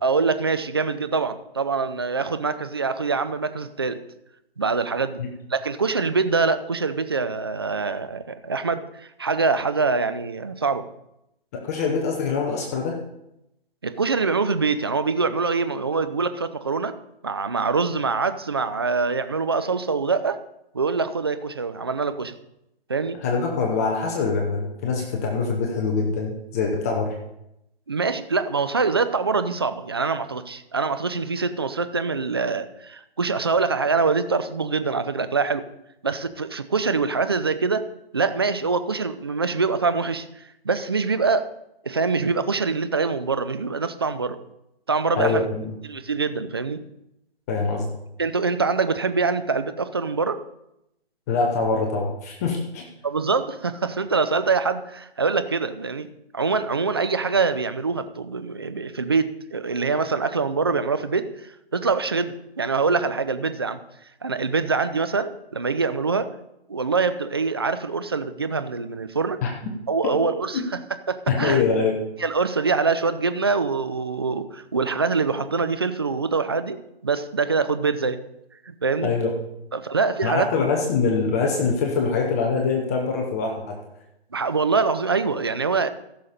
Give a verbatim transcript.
اقول لك ماشي جامد جدا، طبعا طبعا ياخد مركز، ياخد يا عم المركز الثالث بعد الحاجات دي. لكن كشري البيت ده لا، كشري البيت يا يا احمد حاجه حاجه يعني صعبه. لا كشري البيت قصدك اللي هو الاصفر ده؟ الكشري اللي بيعملوه في البيت، يعني هو بيجوا يعملوا ايه، هو يجيبوا لك شويه مكرونه مع مع رز مع عدس مع يعملوا بقى صلصه ودقه، ويقول لك خد اهي كشري، عملنا لك كشري، فاهمني؟ خلي بالك هو بيبقى على حسب اللي بيعمله، في ناس بتعمله في البيت حلو جدا زي بتاع بره. ماشي، لا ما هو صحيح زي بتاع بره دي صعبه، يعني انا ما اعتقدش انا ما اعتقدش ان في ست مصريه تعمل آه، كشري. اصل هقول لك على حاجه، انا والدتي بتعرف تطبخ جدا على فكره، اكلها حلو، بس في في الكشري والحاجات اللي زي كده لا ماشي، هو الكشري مش بيبقى طعم وحش، بس مش بيبقى فاهم، مش بيبقى كشري اللي انت جايبه من بره، مش بيبقى نفس طعم بره، طعم بره بيبقى احلى ايوه كتير كتير جدا، فاهمني؟ فاهم قصدي. انت انت عندك بتحب يعني بتاع البيت اكتر من بره؟ لا بتاع بره طبعا. اه بالظبط. اصل انت لو سالت اي حد هيقول لك كده، يعني عموما عموما اي حاجه بيعملوها بت- في البيت اللي هي مثلا اكله من بره بيعملوها في البيت بتطلع وحشه جدا. يعني هقول لك على حاجه، البيتزا يا عم، انا البيتزا عندي مثلا لما يجي يعملوها والله بتبقى ايه، عارف القرصه اللي بتجيبها من ال- من الفرن، هو هو القرص. ايوه ايوه. هي القرصه دي عليها شويه جبنه و... و... والحاجات اللي بيحطنا دي فلفل وقوطه والحاجات دي، بس ده كده خد بيتزا اهي، فاهمني؟ ايوه فلا في انا حتى حاجات. بحس ان ال... بحس ان الفلفل والحاجات اللي عليها دي بتاع بره بتبقى احلى حتى. والله العظيم ايوه، يعني هو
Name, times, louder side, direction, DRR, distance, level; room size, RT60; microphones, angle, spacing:
voice 1, 0.0-4.0 4.6-5.2 5.5-10.9 13.8-16.9 17.2-20.4 20.7-22.3 22.9-23.2 27.9-35.7 36.0-37.9 38.1-40.3 40.6-41.5 41.8-44.4 44.9-45.5 45.8-46.8 48.2-50.4 53.0-56.1 56.3-63.8 64.2-66.3 66.7-69.4 69.9-70.6 71.1-71.6 72.2-78.2 78.7-79.1 79.7-80.7 84.3-85.9, right 4 dB, 25° right, 10 dB, 0.4 m, -24 dB
voice 2, 11.5-13.0 23.2-27.2 45.2-45.7 47.5-47.9 51.3-52.9 69.4-69.5 70.0-70.1 70.5-70.6 71.3-72.0 79.0-79.3 80.2-83.8, left 4 dB, 15° left, 2 dB, 0.7 m, -24 dB
15.0 x 6.5 x 4.2 m, 0.84 s
figure-of-eight pair, 145°, 31 cm